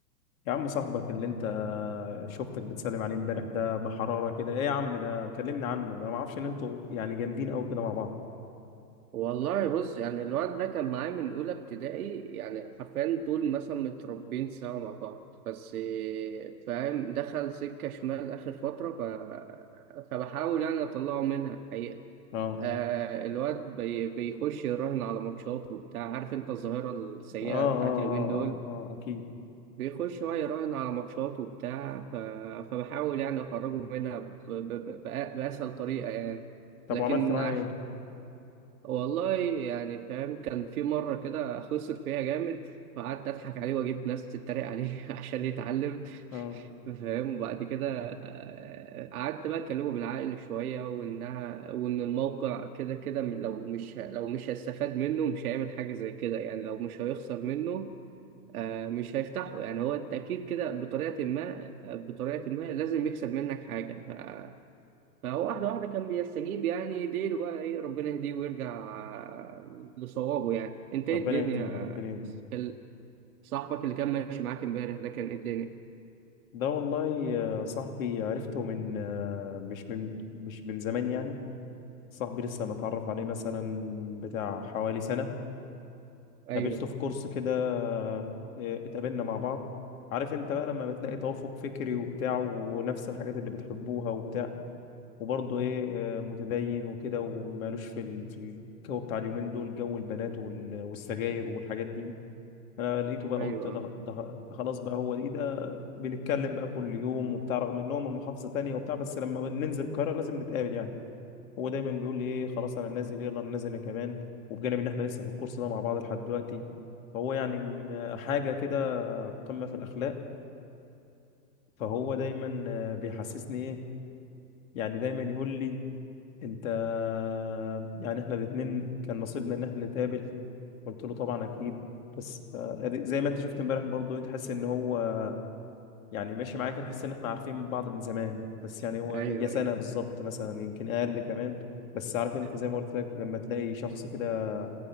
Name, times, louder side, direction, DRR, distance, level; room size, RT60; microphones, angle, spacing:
voice 1, 0.4-8.1 22.3-22.6 27.4-29.3 36.9-37.7 46.3-46.6 71.1-72.4 76.5-81.4 82.1-85.3 86.5-88.3 88.5-89.7 90.1-94.6 95.2-102.1 102.8-110.9 111.6-114.2 114.5-116.7 117.1-120.3 121.8-123.8 124.7-125.8 126.4-130.3 130.8-131.8 132.1-135.4 136.1-141.6 141.9-144.7, left 7 dB, 50° left, 4 dB, 2.8 m, -33 dB
voice 2, 9.1-22.0 22.6-28.6 29.8-36.5 36.9-37.6 38.8-42.7 43.0-58.0 58.5-64.6 65.2-72.0 72.5-72.8 73.4-75.8 86.5-86.8 103.4-103.8 139.1-139.7, right 10 dB, 60° right, 5 dB, 1.2 m, -33 dB
26.5 x 18.0 x 6.2 m, 2.7 s
hypercardioid pair, 155°, 50 cm